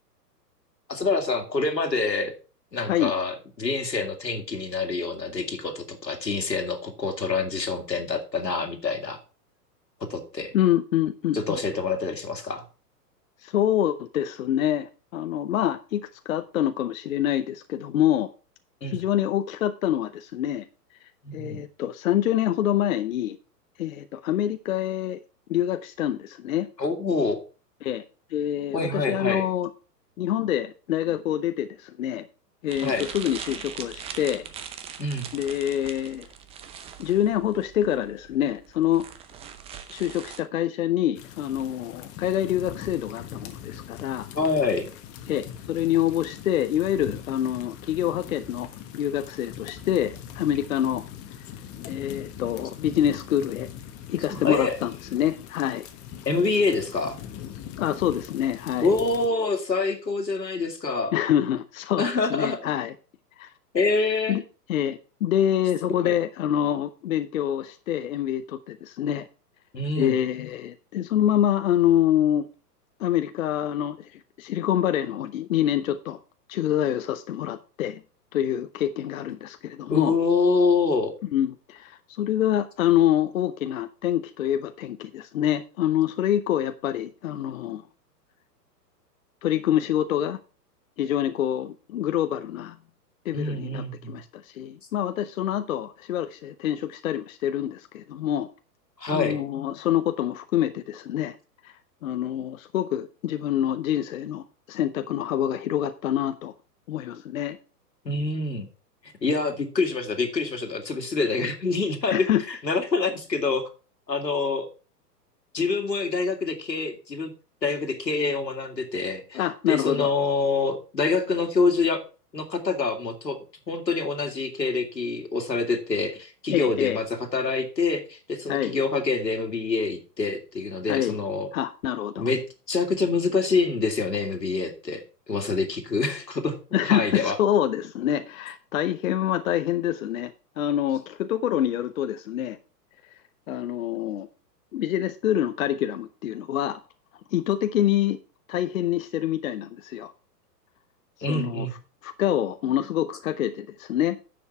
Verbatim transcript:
松原さん、これまでなんはい。か人生の転機になるような出来事とか、人生のここトランジション点だったな、みたいなことって、うんうんうんうん。ちょっと教えてもらってたりしますか？そうですね。あの、まあ、いくつかあったのかもしれないですけども、うん。非常に大きかったのはですね、うん。えっと、さんじゅうねんほど前に、えっと、アメリカへ留学したんですね。おおええ、で、ー、はいは私、あいはい。の、日本で大学を出てですね、えっと、すはい。ぐに就職をして、うん。で、じゅうねんほどしてからですね、その就職した会社にあの海外留学制度があったものですから、はい。えそれに応募して、いわゆるあの企業派遣の留学生としてアメリカの、えーと、ビジネススクールへ行かせてもらったんえ、ですね。はい。エムビーエー ですか？あ、そうですね。はい。おおー、最高じゃないですか。そうですね。はい。で、ええーで、そこー、であの勉強をして エムビーエー 取ってですね、うん。えーで、そのまま、あの、アメリカのシリコンバレーの方ににねんちょっと駐在をさせてもらってという経験があるんですけれどおも、お、うん、それが、あの、大きな転機といえば転機ですね。あの、それ以降、やっぱり、あの、取り組む仕事が非常にこう、グローバルなレうんベルになってきましうん。たし、まあ私その後しばらくして転職したりもしてるんですけれども、あはい。の、そのことも含めてですね、あの、すごく自分の人生の選択の幅が広がったなと思いますね。うん。いやー、びっくりしました。びっくりしました。ちょっと失礼なになる、ならないですけど、あの、自分も大学で経営、自分、大学で経営を学んでて、あ、なで、そるほど。の、大学の教授や、の方がもうと、本当に同じ経歴をされてて、企ええ、業でまずええ、働いて、で、その企業はい、派遣で エムビーエー 行ってっていうので、そはい。の、あ、なるほど。めっちゃくちゃ難しいんですよね、エムビーエー って。噂で聞くこと、範囲では。そうですね。大変は大変ですね。あの、聞くところによるとですね、あの、ビジネススクールのカリキュラムっていうのは、意図的に大変にしてるみたいなんですよ。うんうその、ん。負荷をものすごくかけてですね。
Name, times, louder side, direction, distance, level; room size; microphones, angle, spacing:
voice 1, 0.9-2.3 2.7-9.2 10.0-10.5 11.3-12.6 18.8-19.0 21.2-21.6 26.8-27.4 28.7-29.4 32.8-33.0 35.0-35.3 44.3-44.9 54.3-54.8 56.2-57.2 58.8-61.1 62.0-62.7 63.7-64.4 66.0-66.1 69.7-70.2 79.9-81.1 93.3-94.2 99.0-99.4 108.1-108.7 109.2-113.7 114.1-114.7 115.5-117.3 117.6-122.0 122.3-123.4 123.7-127.0 127.3-131.5 132.2-132.4 132.7-135.0 135.3-137.4 151.2-151.7, left 4 dB, 85° left, 2.2 m, -26 dB
voice 2, 10.5-11.6 13.4-18.3 18.8-20.7 21.3-23.4 23.8-25.2 25.5-26.7 27.8-28.0 28.3-29.7 30.2-32.2 32.6-34.5 35.3-36.3 37.0-39.0 39.9-44.3 45.3-51.0 51.9-53.7 54.1-55.9 57.8-58.9 61.1-62.9 63.4-63.5 64.3-64.4 64.7-69.3 70.0-72.5 73.0-76.2 76.5-78.0 78.3-80.1 81.3-87.8 89.4-90.4 91.0-92.8 93.2-98.5 99.1-101.3 101.6-101.7 102.0-106.5 106.9-107.6 112.1-112.4 119.3-120.1 126.5-127.0 128.5-128.8 130.9-131.2 131.5-132.3 136.7-142.6 143.5-144.3 144.7-146.8 147.3-148.2 148.5-150.1 151.3-151.7 152.0-154.2, left 11 dB, 55° left, 0.8 m, -26 dB
sound 1, 32.7-40.4, right 7 dB, 10° right, 0.7 m, -41 dB
sound 2, 41.1-59.3, left 9 dB, 30° left, 1.4 m, -41 dB
9.9 x 7.0 x 4.4 m
figure-of-eight pair, 115°, 49 cm